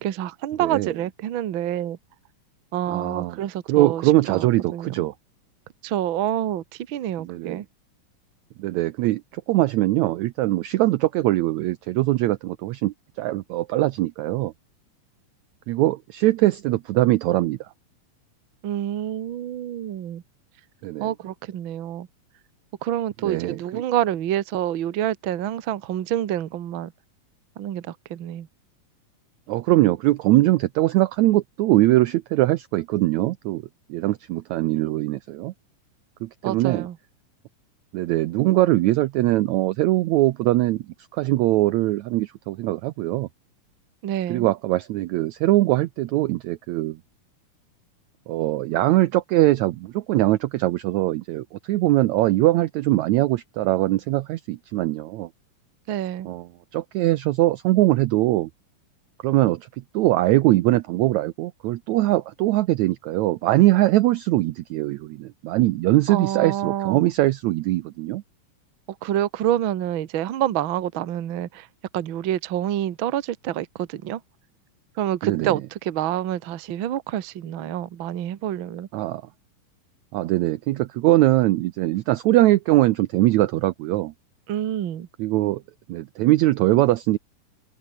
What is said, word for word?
그래서 한 네. 바가지를 했 했는데 아 아 그래서 그러 더 그러면 좌절이 더 쉽더라고요. 크죠. 그쵸. 어 팁이네요 네네. 그게. 네네. 근데 쪼끔 하시면요. 일단 뭐 시간도 적게 걸리고 왜 재료 손질 같은 것도 훨씬 짧 어 빨라지니까요. 그리고 실패했을 때도 부담이 덜합니다. 음. 어 네네. 그렇겠네요. 어 그러면 또 이제 네. 그리 누군가를 위해서 요리할 때는 항상 검증된 것만 하는 게 낫겠네요. 어 그럼요. 그리고 검증됐다고 생각하는 것도 의외로 실패를 할 수가 있거든요, 또 예상치 못한 일로 인해서요. 그렇기 때문에 맞아요. 네네 누군가를 위해서 할 때는 어 새로운 것보다는 익숙하신 거를 하는 게 좋다고 생각을 하고요. 그리고 네. 아까 말씀드린 그 새로운 거 할 때도 인제 그 어 양을 적게 잡 무조건 양을 적게 잡으셔서 이제 어떻게 보면 '어 이왕 할 때 좀 많이 하고 싶다.'라고는 생각할 수 있지만요. 네. 어 적게 하셔서 성공을 해도 그러면 어차피 또 알고 이번에 방법을 알고 그걸 또 하 또 하게 되니까요. 많이 하 해 볼수록 이득이에요, 요리는. 많이 연습이 쌓일수록 경험이 아. 쌓일수록 이득이거든요. 어 그래요? 그러면은 이제 한 번 망하고 나면은 약간 요리에 정이 떨어질 때가 있거든요. 그러면 그때 네네. 어떻게 마음을 다시 회복할 수 있나요? 많이 해 보려면? 아. 아 네네. 그러니까 그거는 이제 일단 소량일 경우에는 좀 데미지가 덜하고요. 음. 그리고 네 데미지를 덜 받았으니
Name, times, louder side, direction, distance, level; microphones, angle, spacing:
voice 1, 0.0-2.0 2.7-4.0 4.3-5.0 5.8-7.6 18.6-20.2 21.0-22.1 22.8-26.9 27.6-28.5 36.4-36.9 44.0-44.5 55.9-56.3 66.1-67.1 69.0-71.7 71.9-74.2 75.0-78.9 84.5-85.1, right 12 dB, 60° right, 1.3 m, -27 dB
voice 2, 0.6-0.9 2.9-3.4 3.7-5.1 7.2-7.6 8.6-14.5 15.7-17.7 20.8-21.1 23.2-23.8 29.5-33.6 33.9-35.5 36.2-36.9 37.9-40.9 41.1-43.3 44.3-47.0 48.3-55.3 56.2-58.5 59.2-68.2 75.2-75.6 78.9-79.2 80.1-84.1 85.2-85.6 85.9-87.2, right 17 dB, 80° right, 1.7 m, -21 dB
omnidirectional pair, 3.9 m